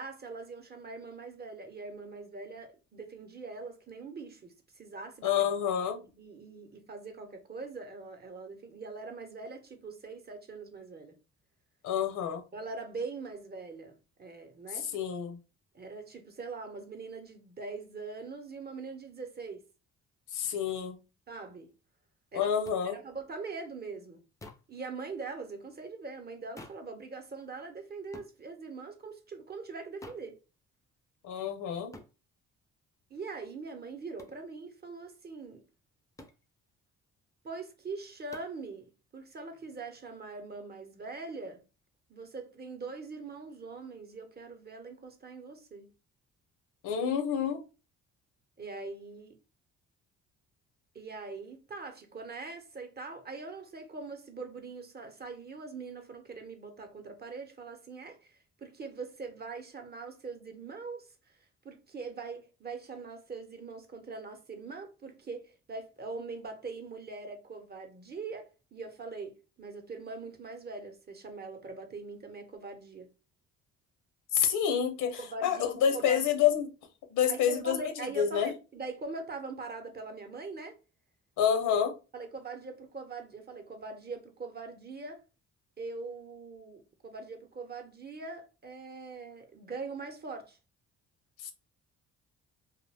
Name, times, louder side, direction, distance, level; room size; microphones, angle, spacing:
voice 1, 0.0-5.4 6.1-11.2 12.5-14.9 15.7-19.7 21.3-21.7 22.3-22.6 22.8-24.2 24.7-30.4 33.1-35.7 37.4-41.6 42.1-45.9 48.6-49.4 50.9-61.4 61.6-73.1 75.2-76.2 77.3-80.8 82.1-85.2 85.8-90.6, right 4 dB, 30° right, 0.7 m, -42 dB
voice 2, 5.2-6.0 11.8-12.4 14.9-15.4 20.3-21.0 22.3-23.0 31.2-31.9 46.8-47.6 74.3-76.7 77.1-77.8 78.2-78.5 81.4-81.9 91.4-91.5, left 8 dB, 90° left, 0.7 m, -28 dB
sound 1, 22.6-22.8 24.4-24.7 26.6-26.9 28.1-28.4 30.0-30.3 31.9-32.2 34.2-34.4 36.2-36.4 38.3-38.6, left 1 dB, 10° left, 0.4 m, -49 dB
2.4 x 2.1 x 3.3 m
cardioid pair, 90°, 30 cm